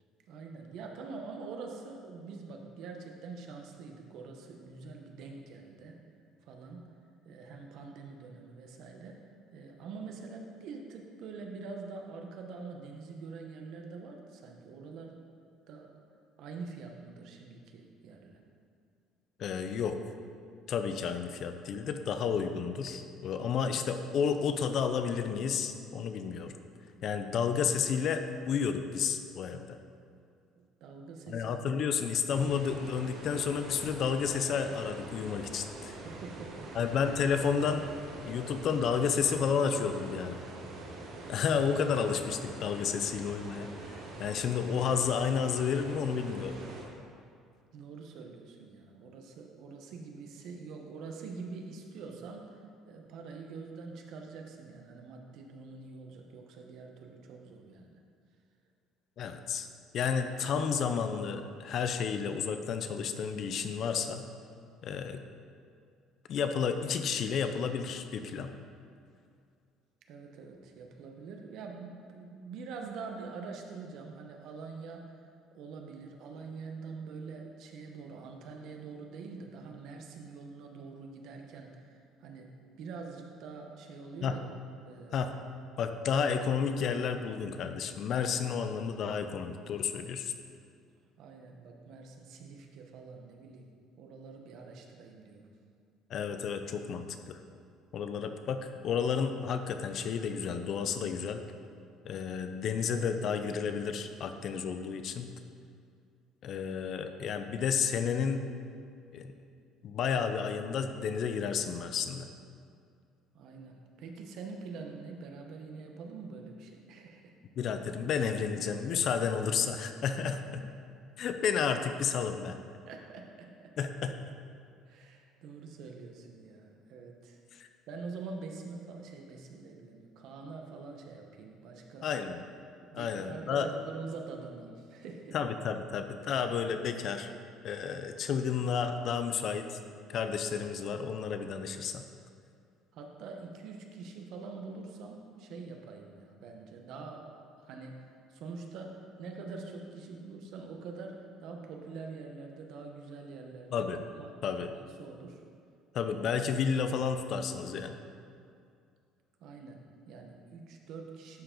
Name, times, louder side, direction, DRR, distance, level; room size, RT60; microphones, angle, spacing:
voice 1, 0.3-6.0 6.4-6.9 7.2-9.2 9.5-15.2 15.7-15.9 16.4-18.4 30.6-31.5 36.0-36.9 47.7-58.0 70.1-75.3 75.5-82.5 82.8-84.4 84.8-85.3 91.2-95.5 113.3-117.3 120.1-120.3 122.8-123.7 124.9-127.4 127.9-132.1 132.8-135.4 142.9-153.9 154.2-154.4 154.7-155.4 156.0-156.1 159.4-161.4, right 4 dB, 65° right, 2 dB, 0.9 m, -45 dB
voice 2, 19.4-20.0 20.7-26.5 27.0-29.8 31.3-35.9 36.7-37.8 38.3-40.4 41.3-46.5 59.2-59.7 59.9-64.2 64.8-65.2 66.3-68.5 84.2-84.4 85.1-85.3 85.8-90.3 96.1-97.4 97.9-101.4 102.1-105.3 106.4-108.4 109.1-109.3 109.8-112.3 117.6-120.6 121.2-122.6 123.8-124.1 127.6-127.7 132.0-132.4 132.9-133.7 135.3-137.3 137.6-139.8 140.1-142.0 153.7-154.0 154.4-154.7 155.9-158.0, left 6 dB, 50° left, 8 dB, 0.5 m, -31 dB
sound 1, 32.3-46.8, right 2 dB, 80° right, 1.8 m, -44 dB
11.5 x 4.7 x 3.8 m, 2.4 s
cardioid pair, 145°, 0 cm